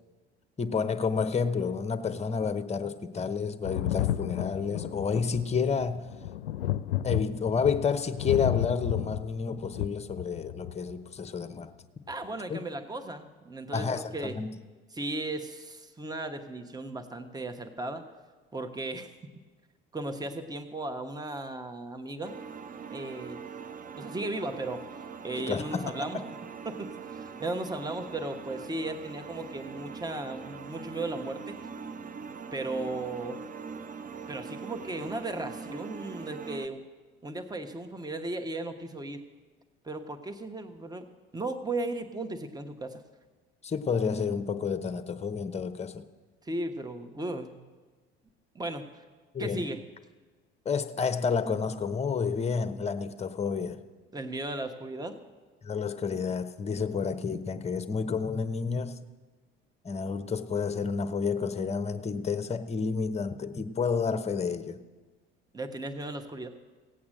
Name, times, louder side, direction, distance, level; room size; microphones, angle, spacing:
voice 1, 0.6-6.1 7.0-11.7 12.5-12.6 13.7-14.6 25.4-25.8 43.6-46.0 49.3-49.6 50.6-53.8 55.6-59.0 59.8-64.8, left 5 dB, 20° left, 0.9 m, -30 dB
Thunder, 3.6-11.0 12.1-12.2, left 12 dB, 85° left, 0.5 m, -32 dB
voice 2, 12.1-14.4 14.9-18.0 18.5-19.1 19.9-22.4 22.9-23.4 24.0-24.8 25.2-26.2 26.6-31.6 32.5-33.4 34.3-36.8 37.2-39.2 39.8-41.1 41.3-43.0 46.4-47.6 48.5-49.0 49.4-49.8 54.1-55.2 65.5-66.5, right 2 dB, 15° right, 1.2 m, -36 dB
sound 1, 22.2-36.7, right 6 dB, 30° right, 0.7 m, -42 dB
16.5 x 8.5 x 6.4 m
hypercardioid pair, 65°, 30 cm